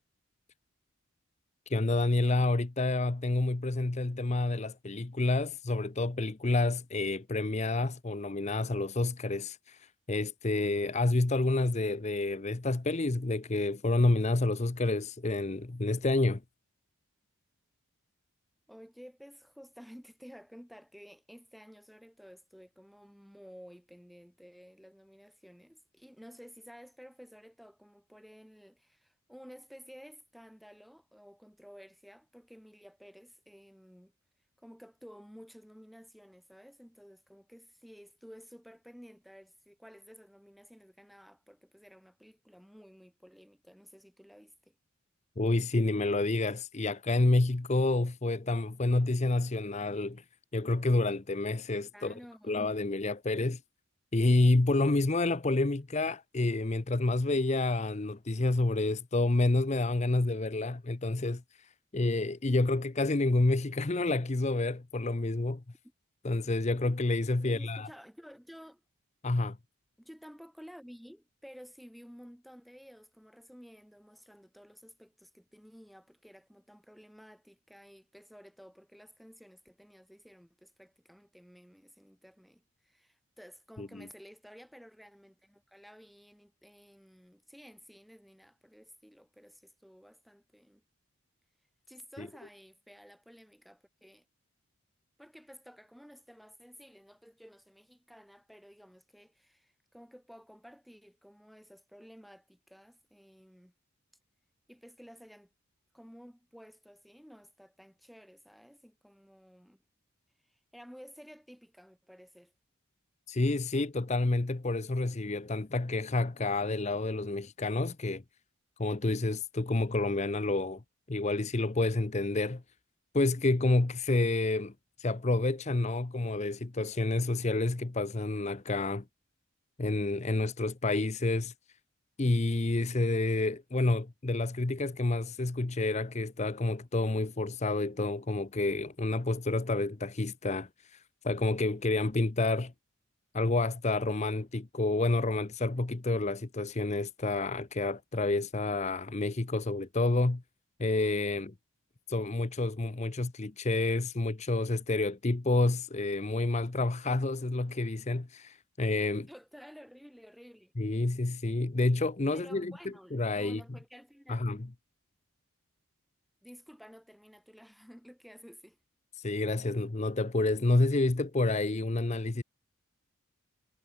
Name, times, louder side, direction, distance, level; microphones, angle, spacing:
voice 1, 1.7-16.4 45.4-50.2 50.5-52.1 52.5-53.6 54.1-61.4 61.9-65.6 66.2-67.9 69.2-69.6 83.8-84.1 92.2-92.3 113.3-118.2 118.8-120.8 121.1-122.6 123.1-124.7 125.0-129.0 129.8-131.5 132.2-141.0 141.2-142.7 143.3-150.4 150.8-151.5 152.1-159.3 160.8-163.6 164.3-164.6 169.2-172.4, left 2 dB, 30° left, 0.6 m, -29 dB
voice 2, 18.7-34.1 34.6-44.8 51.9-52.6 67.4-68.8 70.0-90.8 91.9-94.3 95.2-103.7 104.7-105.5 105.9-109.8 110.4-112.5 159.3-160.7 162.3-164.6 166.4-168.8, equal, ahead, 7.3 m, -53 dB
head